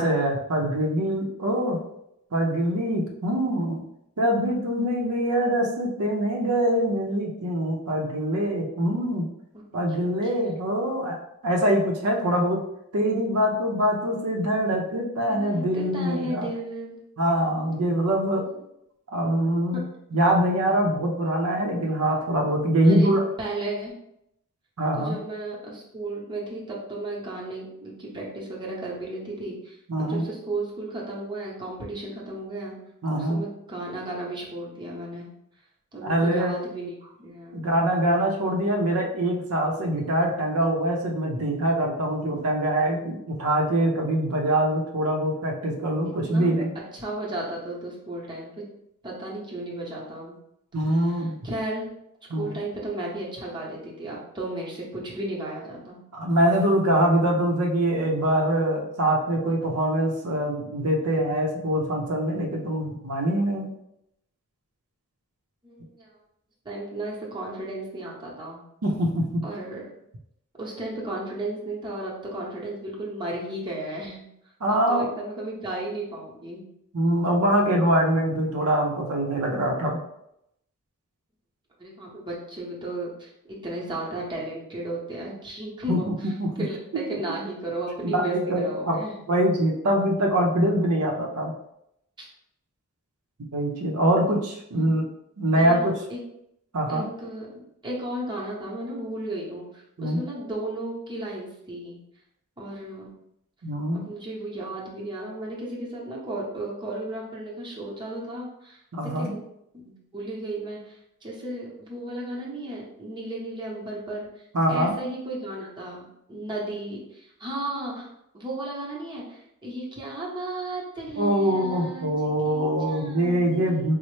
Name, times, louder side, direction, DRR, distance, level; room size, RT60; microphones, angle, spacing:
voice 1, 0.0-1.8 2.3-3.8 4.2-9.3 9.7-11.2 11.4-12.6 12.9-16.5 17.2-18.4 19.1-19.8 20.1-23.2 24.8-25.2 29.9-30.2 33.0-33.4 36.0-36.5 37.5-46.7 50.7-51.4 52.3-52.5 56.1-63.7 68.8-69.5 74.6-75.1 76.9-80.0 85.9-86.0 86.4-86.5 88.0-89.0 89.3-91.5 93.5-95.1 95.4-95.9 96.7-97.1 100.0-100.2 103.6-104.1 108.9-109.3 114.5-115.0 121.2-123.9, right 1 dB, 75° right, 0 dB, 0.6 m, -24 dB
voice 2, 15.3-17.0 18.5-18.6 19.7-19.8 22.8-23.1 23.4-23.9 24.9-32.8 33.2-35.3 35.9-37.6 46.2-46.5 46.9-48.6 49.0-50.4 50.8-51.9 52.3-56.0 65.6-66.1 66.6-68.6 69.4-69.8 70.6-74.2 74.7-76.6 81.8-89.1 92.2-92.3 94.8-95.1 95.5-96.2 96.9-97.5 97.8-102.0 102.6-103.1 103.9-109.4 109.7-118.1 118.3-122.1 122.4-123.9, right 1 dB, 20° right, -4 dB, 0.8 m, -34 dB
4.1 x 2.0 x 3.1 m, 0.78 s
head